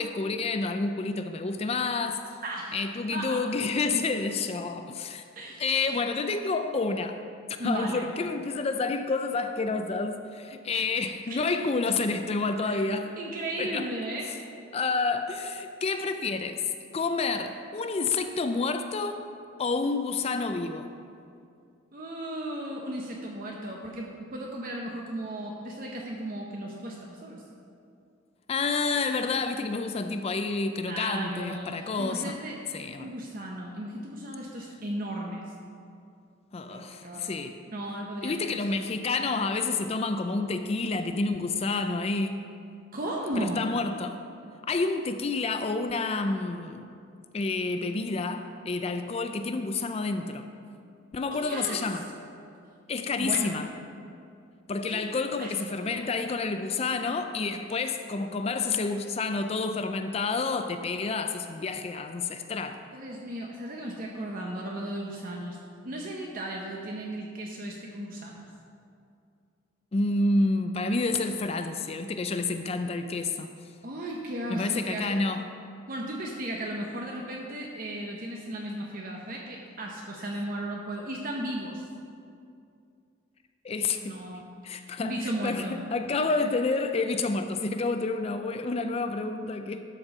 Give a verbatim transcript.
descubriendo algún culito que me guste más, eh, tuki tuki, qué sé yo. Eh, bueno, te tengo una. Ay, ¿por qué me empiezan a salir cosas asquerosas? Eh, no hay culos en esto igual todavía. Increíble, ¿eh? Uh, ¿Qué prefieres? ¿Comer un insecto muerto o un gusano vivo? Uh, un insecto muerto, porque puedo comer a lo mejor como... de eso de que hacen como que los tuestan solos. Ah, es verdad, viste que los usan tipo ahí crocantes ah, para cosas. Sí. Un gusano, imagínate un gusano de estos enormes. Oh, sí. No, y viste que los mexicanos a veces se toman como un tequila que tiene un gusano ahí. ¿Cómo? Pero está muerto. Hay un tequila o una eh, bebida eh, de alcohol que tiene un gusano adentro. No me acuerdo cómo se llama. Es carísima. Bueno. Porque el alcohol como que se fermenta ahí con el gusano y después como comerse ese gusano todo fermentado te pega, haces un viaje ancestral. Dios mío, ¿sabes de qué me estoy acordando hablando de gusanos? ¿No es en Italia donde tienen el queso este con gusanos? Mm, para mí debe ser Francia, viste que a ellos les encanta el queso. Ay, qué asco. Me parece que acá no. Bueno, tú investiga que a lo mejor de repente eh, lo tienes en la misma ciudad, ¿eh? Qué asco, o sea, me muero, no puedo. Y están vivos. Es... No. Bicho muerto. Acabo de tener... Eh, bicho muerto, sí, acabo de tener una, una nueva pregunta que...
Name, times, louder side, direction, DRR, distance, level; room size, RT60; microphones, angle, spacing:
voice 1, 0.0-2.2 2.7-5.2 5.6-7.2 7.6-13.1 13.6-13.9 14.7-16.6 16.9-19.2 19.6-20.9 28.5-32.4 32.7-33.1 36.5-37.6 38.2-42.4 43.4-44.2 44.6-46.9 47.3-50.5 51.1-52.1 52.9-53.7 54.7-62.8 69.9-73.5 74.5-75.4 83.6-84.2 84.6-85.2 85.4-89.9, left 3 dB, 30° left, 7 dB, 0.3 m, -29 dB
voice 2, 2.4-2.8 3.1-3.4 5.4-5.7 7.6-8.1 10.7-10.9 11.3-11.4 12.6-12.8 13.2-14.3 21.9-27.4 30.8-32.6 33.0-35.4 36.7-37.3 37.7-38.9 42.9-43.6 51.3-51.8 53.2-53.5 54.9-55.0 55.4-55.5 55.9-56.1 62.9-65.6 65.8-68.5 73.8-75.2 75.9-81.8 84.0-84.5 84.8-85.8, right 1 dB, 45° right, -1 dB, 0.8 m, -35 dB
12.5 x 4.5 x 5.9 m, 2.4 s
head